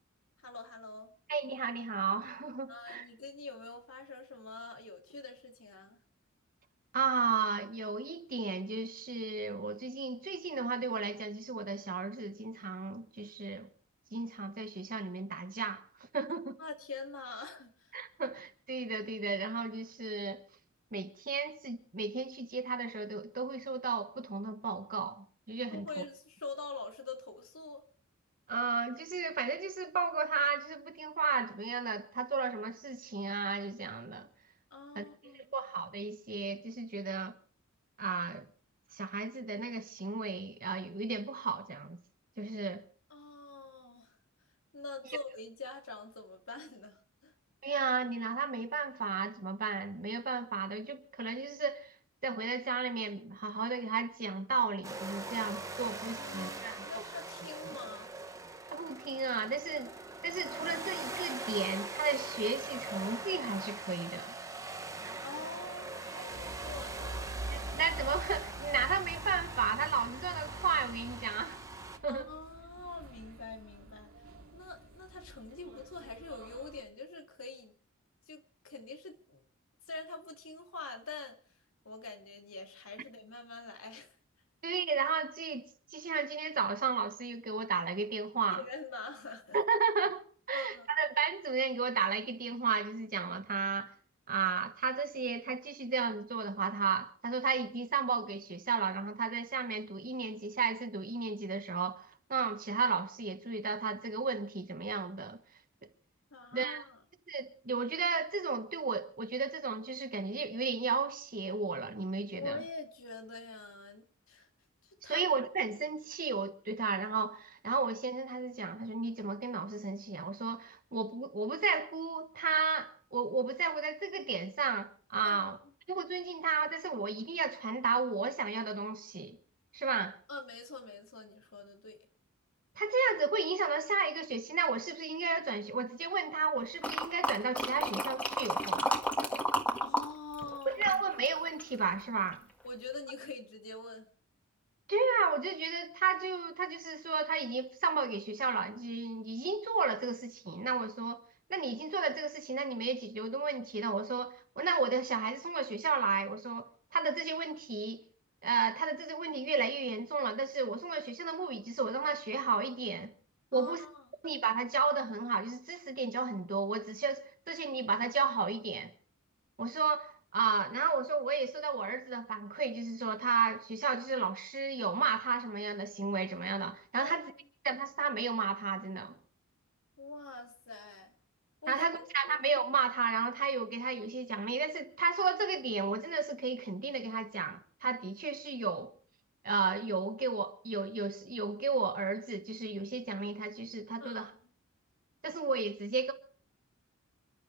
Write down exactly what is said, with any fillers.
h e l l o h e l l o 哎，你好，你好。呃，你最近有没有发生什么有趣的事情啊？啊，有一点就是我最近最近的话，对我来讲，就是我的小儿子经常就是经常在学校里面打架。啊，天呐，对的，对的。然后就是每天是每天去接他的时候都都会收到不同的报告，就觉得很头。会收到老师的投诉？嗯，就是反正就是报告他就是不听话怎么样的，他做了什么事情啊，就这样的。反正啊，就是不好的一些，就是觉得啊、小孩子的那个行为啊、有一点不好这样子，就是哦，那作为家长怎么办呢？对呀，你拿他没办法怎么办？没有办法的，就可能就是再回到家里面好好的给他讲道理，就是这样做不行，这样做不那他听行。吗？他不听啊，但是但是除了这一个点，他的学习成绩还是可以的。哦，我的，那怎么你拿他没办法？他脑子转得快，我跟你讲。哦，明白明白。那那他成绩不错，还是有优点，就是可以，就肯定是，虽然他不听话，但我感觉也是还是得慢慢来。对，然后就就像今天早上老师又给我打了个电话。天呐，嗯，他的班主任给我打了一个电话，就是讲了他啊，他这些他继续这样子做的话，他他说他已经上报给学校了，然后他在下面读一年级，下一次读一年级的时候，让其他老师也注意到他这个问题怎么样的。对，啊，就是我觉得这种对我，我觉得这种就是感觉有有点要挟我了，你没觉得？我也觉得呀，就他，所以我就很生气，我对他，然后，然后我先生他是讲，他说你怎么跟老师生气啊？我说我不我不在乎他，我我不在乎在这个点上啊，嗯如果尊敬他，但是我一定要传达我想要的东西，是吧？嗯，没错没错，你说的对。他这样子会影响到下一个学期，那我是不是应该要转学？我直接问他，我是不是应该转到其他学校去？我说我这样哦，问没有问题吧，是吧？我觉得你可以直接问。对啊，我就觉得他就他就是说他已经上报给学校了，已经已经做了这个事情。那我说，那你已经做了这个事情，那你没有解决我的问题了。我说，我那我的小孩子送到学校来，我说他的这些问题，呃，他的这些问题越来越严重了。但是我送到学校的目的就是我让他学好一点，我不是哦你把他教的很好，就是知识点教很多，我只需要这些你把他教好一点。我说啊，然后我说我也收到我儿子的反馈，就是说他学校就是老师有骂他什么样的行为怎么样的，然后他直接讲他是他没有骂他，真的。哇塞，我然后他说感觉他没有骂他，然后他有给他有一些奖励，但是他说到这个点，我真的是可以肯定的跟他讲，他的确是有呃有给我有有有给我儿子就是有些奖励，他就是他做的好，嗯，但是我也直接跟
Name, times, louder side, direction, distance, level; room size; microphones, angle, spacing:
voice 1, 0.4-1.1 2.7-6.0 16.6-17.9 25.7-27.8 34.7-35.5 43.1-44.1 44.7-47.0 47.2-47.3 56.2-58.1 65.2-67.2 72.1-74.1 74.5-77.7 78.3-79.4 79.9-81.4 81.8-84.1 88.5-89.6 90.5-90.9 106.3-107.0 112.3-114.5 114.8-115.3 125.2-125.5 130.3-132.0 139.8-141.0 142.6-144.1 163.5-164.0 177.0-177.2 180.0-181.1 181.6-182.1 194.0-194.3, left 3 dB, 85° left, 2.3 m, -44 dB
voice 2, 1.3-3.0 6.9-13.7 14.1-15.8 16.1-16.6 17.9-20.4 20.9-25.9 28.5-34.3 34.9-37.3 38.0-38.5 38.9-42.0 42.4-42.8 47.6-51.9 52.2-56.9 57.7-57.8 58.7-59.9 60.2-64.4 67.5-71.6 72.0-72.3 84.6-85.6 85.9-88.6 89.5-90.2 90.5-93.9 94.3-105.4 106.5-106.8 107.3-112.6 115.0-125.6 125.9-129.4 129.7-130.2 132.8-138.9 140.6-142.4 144.9-151.2 151.5-158.0 158.4-163.1 163.5-163.9 164.2-168.9 169.6-177.3 177.6-179.2 181.7-188.9 189.4-194.3 195.2-196.1, right 5 dB, 45° right, 1.3 m, -33 dB
sound 1, 54.8-72.0, right 3 dB, 15° right, 1.1 m, -42 dB
sound 2, 66.3-76.8, right 1 dB, 85° right, 2.6 m, -46 dB
sound 3, 136.8-140.1 140.3-141.8 142.3-142.4, equal, 5° left, 1.7 m, -32 dB
29.0 x 12.0 x 3.3 m
head